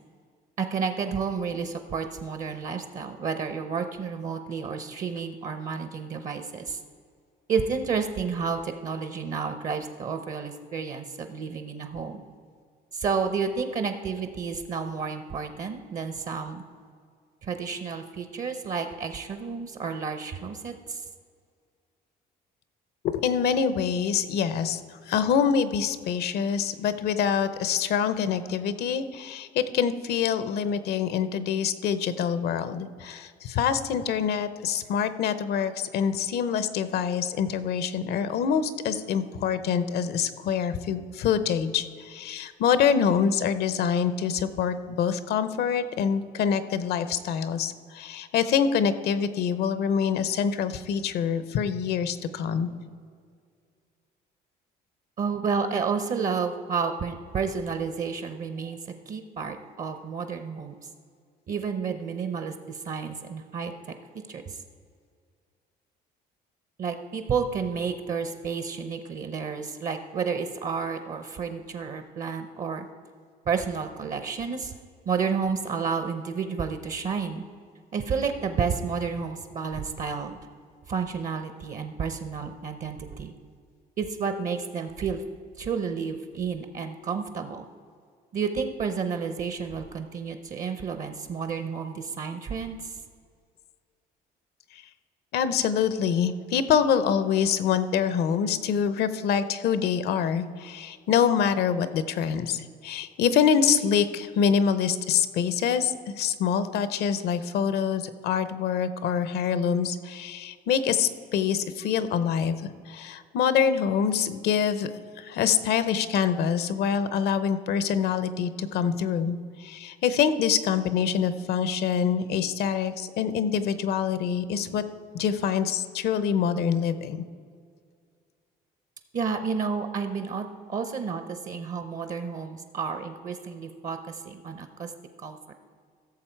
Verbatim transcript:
A connected home really supports modern lifestyle, whether you're working remotely or streaming or managing devices. It's interesting how technology now drives the overall experience of living in a home. So, do you think connectivity is now more important than some traditional features like extra rooms or large closets? In many ways, yes. A home may be spacious, but without a strong connectivity, it can feel limiting in today's digital world. Fast internet, smart networks, and seamless device integration are almost as important as square fu- footage. Modern homes are designed to support both comfort and connected lifestyles. I think connectivity will remain a central feature for years to come. Oh, well, I also love how per- personalization remains a key part of modern homes, even with minimalist designs and high tech features. Like people can make their space uniquely theirs, like whether it's art or furniture or plant or personal collections. Modern homes allow individually to shine. I feel like the best modern homes balance style, functionality, and personal identity. It's what makes them feel truly live in and comfortable. Do you think personalization will continue to influence modern home design trends? Absolutely. People will always want their homes to reflect who they are, no matter what the trends. Even in sleek, minimalist spaces, small touches like photos, artwork, or heirlooms make a space feel alive. Modern homes give a stylish canvas while allowing personality to come through. I think this combination of function, aesthetics, and individuality is what defines truly modern living. Yeah, you know, I've been al- also noticing how modern homes are increasingly focusing on acoustic comfort.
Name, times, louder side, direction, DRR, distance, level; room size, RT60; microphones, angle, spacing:
voice 1, 0.6-6.8 7.5-12.2 12.9-16.6 17.4-21.0 55.2-60.7 61.5-63.7 64.3-64.6 66.8-72.9 73.5-74.7 75.1-77.4 77.9-80.4 80.9-83.3 84.0-85.2 85.6-87.7 88.3-93.0 129.1-134.9 135.2-135.5, right 5 dB, 50° right, 8 dB, 0.8 m, -31 dB
voice 2, 23.0-52.7 95.3-114.9 115.2-124.8 125.1-127.2, left 7 dB, 75° left, 12 dB, 0.7 m, -25 dB
15.5 x 7.0 x 4.5 m, 2.1 s
cardioid pair, 110°, 17 cm